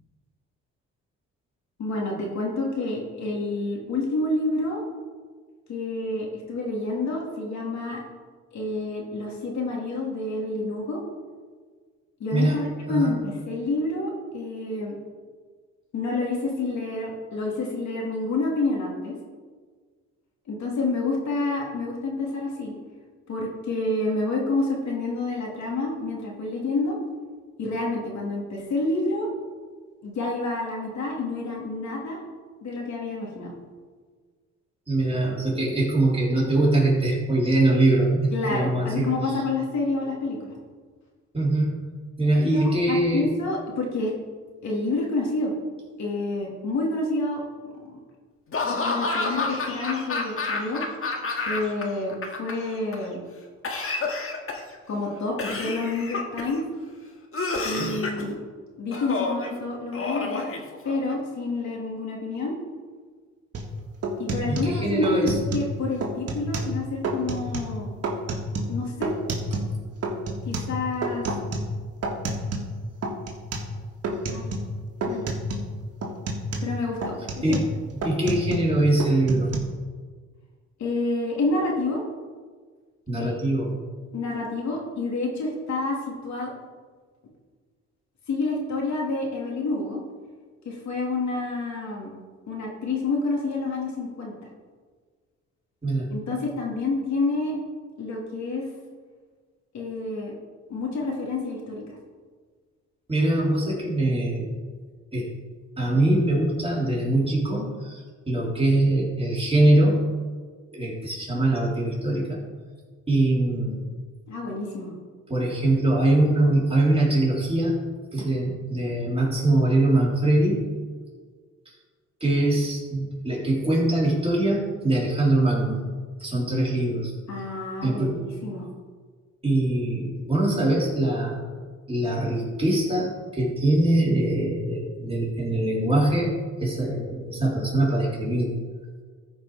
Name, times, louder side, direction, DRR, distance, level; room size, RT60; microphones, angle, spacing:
voice 1, 1.8-4.8 5.7-8.0 8.5-11.0 12.2-15.0 15.9-19.2 20.5-22.8 23.3-26.9 27.6-29.3 30.0-32.2 32.6-33.5 38.3-40.5 42.5-44.1 44.6-45.5 46.0-48.0 48.7-50.8 51.5-53.2 54.9-56.6 57.6-58.3 58.8-60.4 60.8-62.5 64.2-68.0 68.7-69.1 70.5-71.3 74.3-74.5 75.1-75.3 76.6-77.1 77.5-77.6 80.8-82.0 83.2-83.3 84.1-86.5 88.3-90.0 90.6-92.1 92.5-94.3 96.1-97.5 98.0-98.6 99.7-100.3 100.7-102.0 114.3-114.9 127.3-128.7, left 2 dB, 65° left, -1 dB, 2.6 m, -28 dB
voice 2, 34.9-39.2 41.3-41.8 42.2-43.3 57.8-58.0 64.5-65.4 77.4-77.6 78.0-79.6 83.1-83.8 95.8-96.1 103.1-104.6 105.1-105.3 105.8-110.0 110.7-112.4 113.1-113.8 115.3-117.8 118.1-120.6 121.6-121.7 122.2-125.8 126.2-127.1 127.8-128.2 129.4-131.5 131.9-138.5, right 1 dB, 20° right, -4 dB, 3.4 m, -23 dB
Laughter / Cough, 48.5-51.8 52.1-52.9 53.6-54.8 55.4-56.6 57.3-58.3 58.9-59.5 59.9-61.1, left 3 dB, 45° left, 1.6 m, -29 dB
sound 1, 63.5-63.7 64.0-65.7 66.0-66.8 67.0-67.7 68.0-69.8 70.0-72.8 73.0-73.7 74.0-74.8 75.0-75.7 76.0-78.7 79.0-79.6, right 1 dB, 55° right, 1.9 m, -29 dB
13.5 x 5.3 x 5.0 m, 1.5 s
cardioid pair, 90°, 30 cm